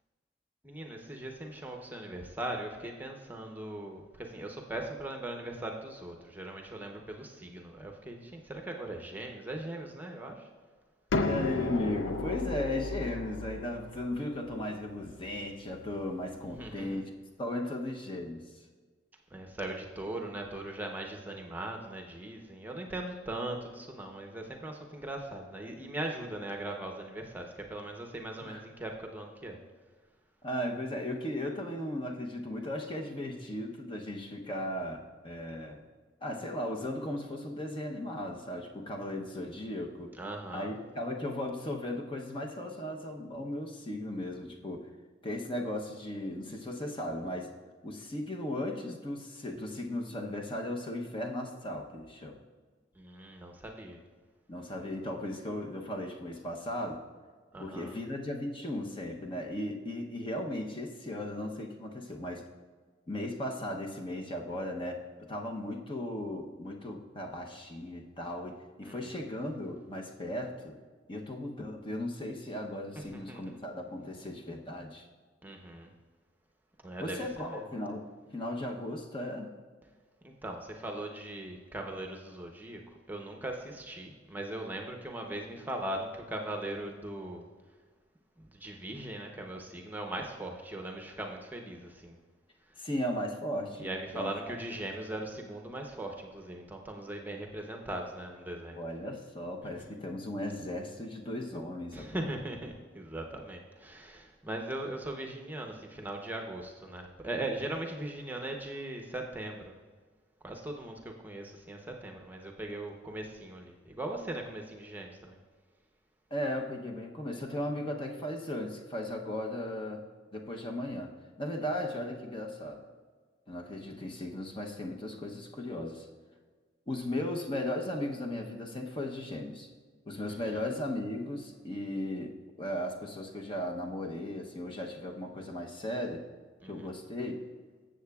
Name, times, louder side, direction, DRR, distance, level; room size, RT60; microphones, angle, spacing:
voice 1, 0.6-10.5 16.6-17.0 19.3-29.6 40.2-40.7 53.0-54.0 57.5-57.9 68.8-69.2 73.1-73.6 75.4-75.9 76.8-77.8 80.2-82.8 83.1-87.5 88.4-92.2 93.8-98.8 99.8-99.9 101.9-109.7 110.4-115.4 136.6-136.9, right 1 dB, 10° right, 2 dB, 0.8 m, -39 dB
sound 1, 11.1-16.7, left 3 dB, 80° left, 0.5 m, -35 dB
voice 2, 11.2-17.1 17.4-18.6 28.4-28.6 30.4-35.8 36.2-40.1 40.5-44.9 45.2-47.5 47.8-52.4 54.5-57.0 57.6-62.5 63.1-70.8 71.1-75.1 77.0-78.1 78.3-79.5 92.8-94.6 98.7-102.3 116.3-120.0 120.3-121.1 121.4-122.8 123.5-126.1 126.9-129.7 130.1-136.3 136.7-137.4, left 1 dB, 30° left, 2 dB, 0.8 m, -36 dB
13.5 x 7.5 x 2.4 m, 1.5 s
head